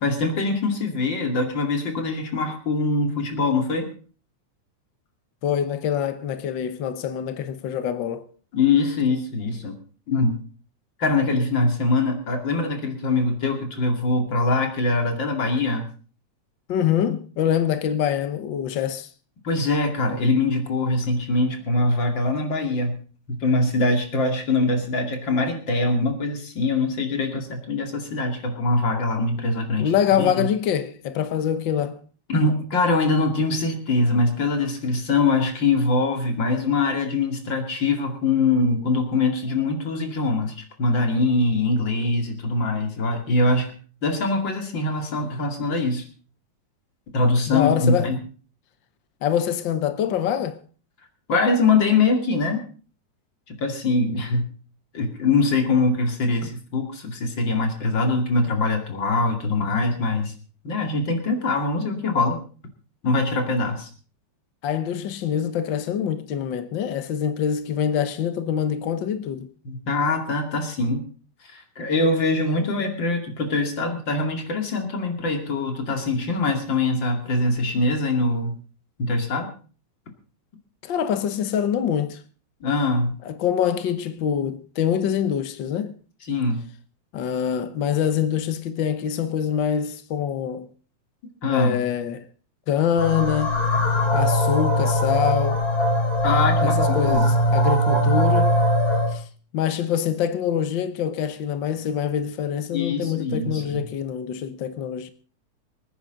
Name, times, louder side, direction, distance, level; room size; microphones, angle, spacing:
voice 1, 0.0-3.9 8.5-9.7 10.1-10.4 11.0-15.9 19.4-23.0 23.3-29.9 30.2-30.5 32.3-43.7 44.0-46.0 47.1-48.2 51.3-52.6 53.6-54.5 54.9-60.3 60.6-62.4 63.0-63.9 69.6-71.0 71.5-78.6 79.0-79.5 82.6-83.2 86.3-86.6 91.4-91.8 96.2-97.3 102.7-103.8, left 3 dB, 40° left, 2.9 m, -23 dB
voice 2, 5.4-8.3 16.7-19.1 29.8-32.0 47.5-48.1 49.2-50.6 64.6-69.5 80.8-82.2 83.2-85.9 87.1-90.7 91.5-92.3 92.7-93.7 94.1-95.6 96.6-98.6 99.1-99.3 99.5-105.1, left 9 dB, 85° left, 1.0 m, -25 dB
sound 1, 93.0-99.1, equal, 15° left, 5.7 m, -20 dB
25.0 x 9.9 x 3.9 m
omnidirectional pair, 3.6 m